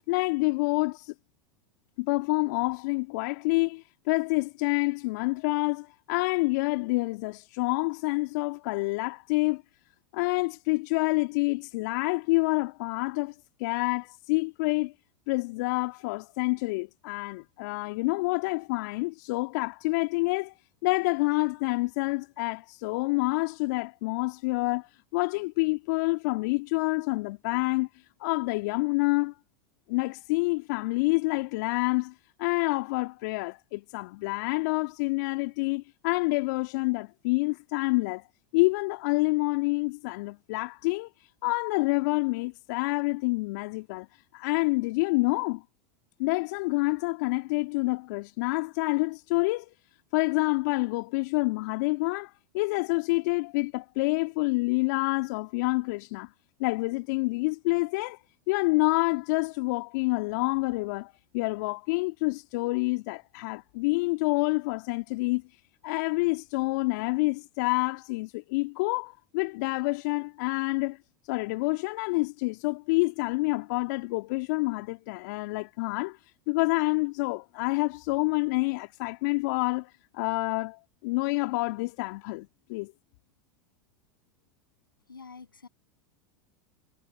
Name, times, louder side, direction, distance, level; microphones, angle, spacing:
voice 1, 0.1-1.1 2.0-9.6 10.1-13.3 13.6-14.9 15.3-20.5 20.8-27.9 28.2-29.4 29.9-32.1 32.4-38.2 38.5-41.1 41.4-44.1 44.3-45.6 46.2-49.7 50.1-56.3 56.6-58.2 58.5-65.4 65.8-71.0 71.2-76.2 76.5-82.9, left 25 dB, 60° left, 2.0 m, -28 dB
voice 2, 85.1-85.7, left 4 dB, 90° left, 8.0 m, -47 dB
hypercardioid pair, 90°, 11 cm